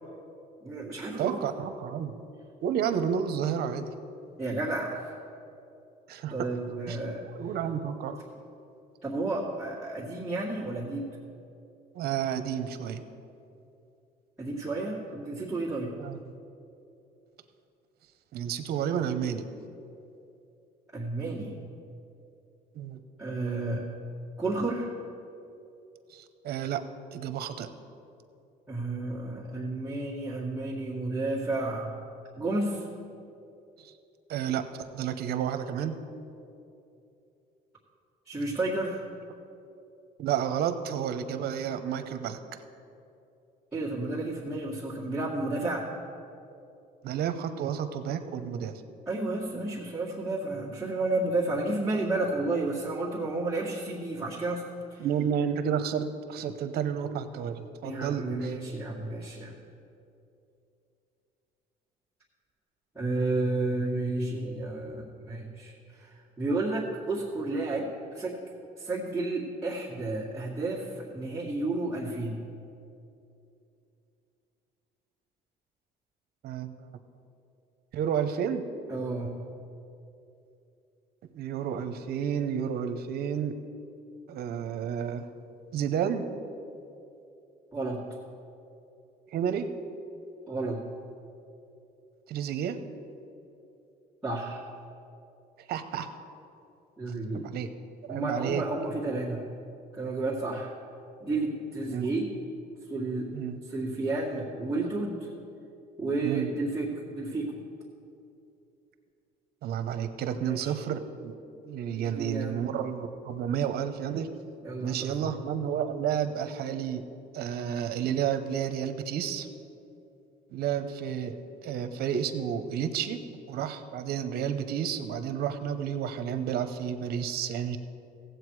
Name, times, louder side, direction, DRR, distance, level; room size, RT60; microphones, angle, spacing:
voice 1, 0.6-1.4 4.4-5.1 6.3-7.2 9.0-11.1 14.4-15.9 20.9-21.6 23.2-23.9 24.4-24.9 28.7-31.9 32.4-32.9 38.3-39.0 43.7-45.9 49.1-54.6 54.9-55.1 57.8-59.6 62.9-67.9 68.1-68.4 68.8-72.4 78.9-79.4 87.7-88.0 90.5-90.8 94.2-94.6 97.0-97.5 98.1-99.4 99.9-100.7 101.2-102.3 102.9-103.3 103.6-105.3 106.0-107.6 110.4-110.7 111.9-112.7 114.6-115.3, right 2 dB, 5° right, -11 dB, 1.9 m, -31 dB
voice 2, 1.2-2.2 2.6-3.9 6.1-6.5 6.9-7.0 7.2-8.2 11.9-13.0 16.0-16.2 18.3-19.4 22.7-23.0 26.1-26.8 27.1-27.7 33.8-33.9 34.3-34.7 34.9-36.0 40.2-42.4 47.0-48.7 55.0-58.5 76.4-76.9 77.9-78.6 81.3-83.5 84.3-85.3 85.7-86.2 89.3-89.7 92.3-92.8 95.7-96.1 97.3-97.7 98.1-98.6 101.9-102.1 103.3-103.6 106.2-106.5 109.6-111.3 111.6-114.3 114.8-117.0 117.3-119.5 120.5-121.4 121.6-123.2 123.5-127.8, right 8 dB, 70° right, 10 dB, 0.9 m, -31 dB
16.0 x 8.0 x 4.8 m, 2.7 s
cardioid pair, 110°, 17 cm